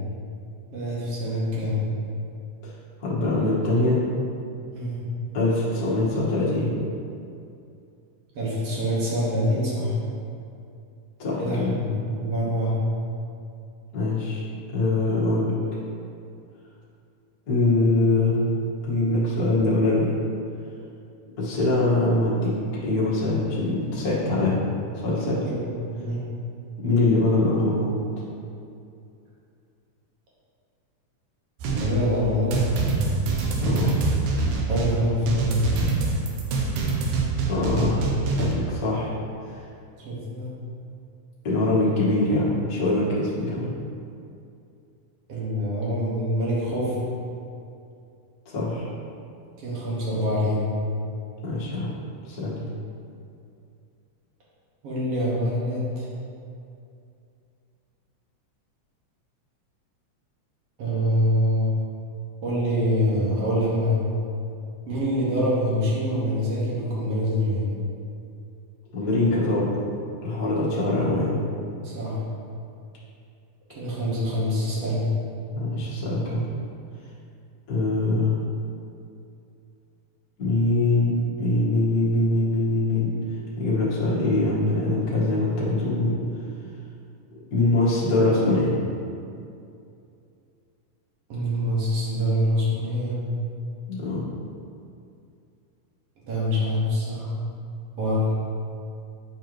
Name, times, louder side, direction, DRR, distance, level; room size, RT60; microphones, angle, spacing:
voice 1, 0.7-1.8 4.7-5.0 8.3-9.9 11.4-12.8 25.4-26.2 31.7-32.6 34.7-35.8 40.0-40.5 45.3-47.0 49.6-50.6 54.8-56.1 60.8-61.7 62.4-64.0 64.9-67.6 71.8-72.2 73.7-75.1 91.3-93.2 96.3-97.3 98.0-98.3, equal, 55° right, -7 dB, 2.4 m, -25 dB
voice 2, 3.0-4.0 5.3-6.7 11.2-11.7 13.9-14.4 14.7-15.5 17.5-18.4 18.8-20.1 21.4-22.5 22.8-24.6 24.9-25.4 26.8-28.0 33.6-33.9 37.5-38.0 38.3-39.1 41.4-43.7 48.4-48.9 51.4-51.9 52.2-52.6 68.9-69.8 70.2-71.4 75.5-76.5 77.7-78.4 80.4-83.2 83.5-86.2 87.5-88.7 93.9-94.2, left 2 dB, 40° left, -8 dB, 1.4 m, -23 dB
sound 1, 31.6-38.5, right 3 dB, 75° right, 2.2 m, -25 dB
9.2 x 4.6 x 3.1 m, 2.5 s
omnidirectional pair, 3.7 m